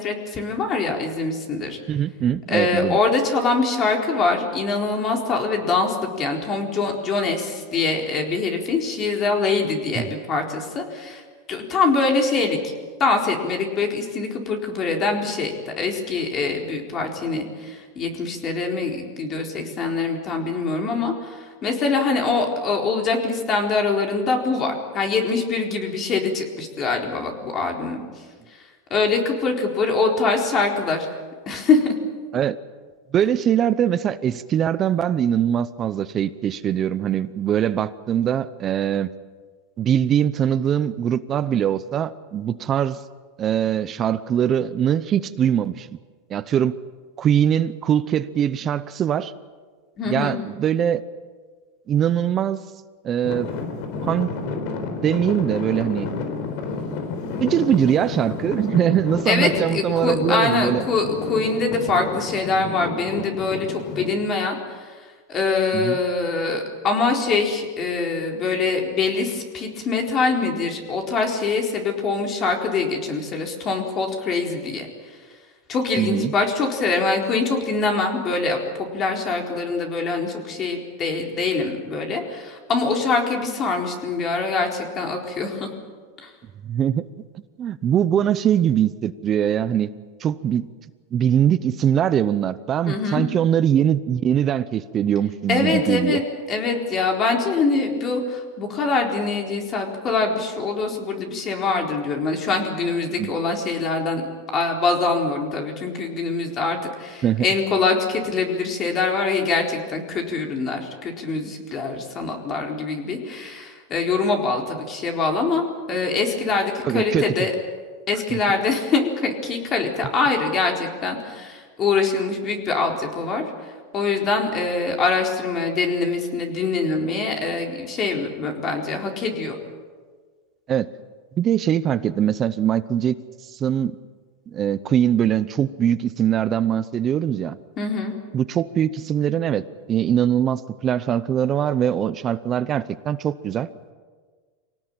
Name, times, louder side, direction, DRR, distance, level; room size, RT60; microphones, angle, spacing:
voice 1, 0.0-1.8 2.5-11.2 11.5-12.7 13.0-28.0 28.9-31.1 31.5-31.9 50.0-50.4 59.3-75.2 75.7-85.7 86.2-86.3 92.9-93.2 95.5-96.2 96.5-104.2 104.5-117.5 118.1-123.5 123.9-129.6 137.8-138.1, left 4 dB, 30° left, 2 dB, 4.2 m, -24 dB
voice 2, 1.9-3.0 10.0-10.1 32.3-32.6 33.1-39.1 39.8-43.0 43.4-45.9 46.3-46.8 47.2-49.3 50.1-51.0 51.9-52.7 53.0-53.5 54.0-54.3 55.0-56.1 57.4-60.8 65.7-66.0 76.0-76.3 86.6-87.0 87.6-89.9 90.2-90.7 91.1-96.2 103.2-103.3 107.2-107.5 116.8-117.3 118.3-118.4 130.7-130.9 131.4-133.2 133.4-133.9 134.5-137.6 138.3-139.6 139.9-143.7, right 9 dB, 30° right, 15 dB, 0.7 m, -22 dB
Traffic noise roadway noise / Engine, 53.2-64.1, left 3 dB, 55° left, 4.1 m, -31 dB
25.0 x 18.0 x 8.9 m, 1.5 s
supercardioid pair, 140°, 0 cm